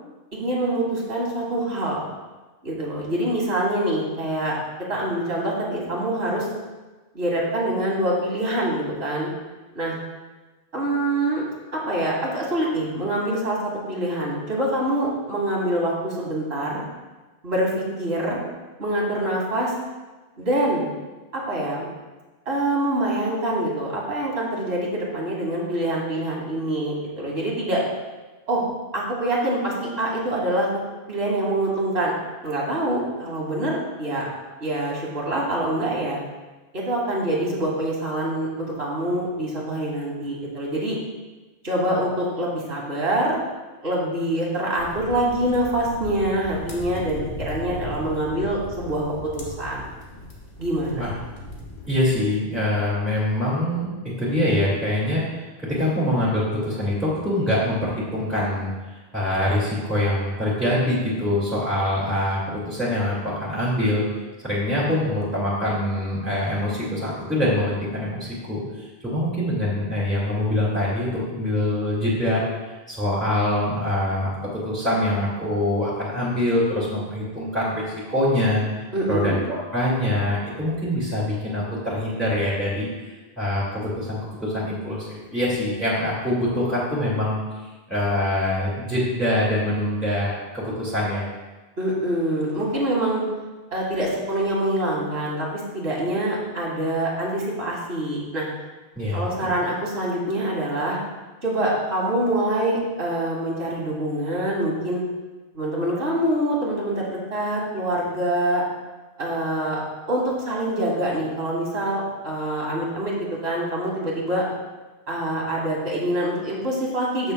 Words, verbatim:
ingin memutuskan suatu hal, gitu loh. Jadi misalnya nih, kayak kita ambil contoh ketika kamu harus dihadapkan dengan dua pilihan gitu kan. Nah, mmm, apa ya, agak sulit nih mengambil salah satu pilihan. Coba kamu mengambil waktu sebentar, berpikir, mengatur nafas, dan apa ya, eee, membayangkan gitu, apa yang akan terjadi ke depannya dengan pilihan-pilihan ini gitu loh. Jadi tidak, "Oh, aku yakin pasti A itu adalah pilihan yang menguntungkan." Nggak tahu, kalau bener ya ya syukurlah, kalau enggak ya itu akan jadi sebuah penyesalan untuk kamu di suatu hari nanti gitu loh. Jadi coba untuk lebih sabar, lebih teratur lagi nafasnya, hatinya, dan pikirannya dalam mengambil sebuah keputusan. Gimana? Nah, iya sih, eee, memang itu dia ya, kayaknya ketika aku mau ngambil keputusan itu, aku tuh nggak memperhitungkan, eee, risiko yang terjadi gitu soal, eee, keputusan yang aku akan ambil. Seringnya aku mengutamakan, eee, emosiku saat itu dan menghentikan emosiku. Cuma mungkin dengan, eee, yang kamu bilang tadi untuk ambil jeda soal, eee, keputusan yang aku akan ambil, terus memperhitungkan risikonya, pro dan Mhm. kontranya, itu mungkin bisa bikin aku terhindar ya dari, eee, keputusan-keputusan impulsif. Iya sih, yang aku butuhkan tuh memang, eee, jeda dan menunda keputusannya. Mhm, mungkin memang, eee, tidak sepenuhnya menghilangkan, tapi setidaknya ada antisipasi. Nah, kalau Iya, saran aku selanjutnya adalah coba kamu mulai, eee, mencari dukungan, mungkin teman-teman kamu, teman-teman terdekat, keluarga, eee, untuk saling jaga nih. Kalau misal, eee, amit-amit gitu kan, kamu tiba-tiba, eee, ada keinginan untuk impulsif lagi gitu.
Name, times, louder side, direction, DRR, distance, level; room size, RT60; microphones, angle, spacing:
voice 1, 0.3-2.0 2.6-4.6 4.9-6.5 7.1-9.3 9.7-10.0 10.7-11.4 11.7-13.6 13.9-16.8 17.4-18.4 18.8-19.7 20.4-20.9 21.3-21.9 22.5-27.8 28.5-28.6 28.9-30.7 31.1-32.1 32.4-34.3 34.6-36.2 36.7-41.0 41.6-43.4 43.8-49.0 49.4-49.8 50.6-51.1 78.9-79.4 91.8-93.2 93.7-98.5 99.1-101.0 101.4-105.0 105.5-108.6 109.2-109.8 110.1-114.5 115.1-117.3, right 1 dB, 80° right, -3 dB, 2.2 m, -25 dB
sound 1, 44.8-52.3, left 1 dB, 85° left, 1.8 m, -37 dB
voice 2, 51.9-53.9 54.2-55.4 55.7-58.7 59.1-64.0 64.4-68.6 69.0-78.6 79.1-87.4 87.9-91.3 99.0-99.5, left 1 dB, ahead, -8 dB, 2.1 m, -24 dB
14.0 x 6.5 x 2.3 m, 1.2 s
omnidirectional pair, 1.1 m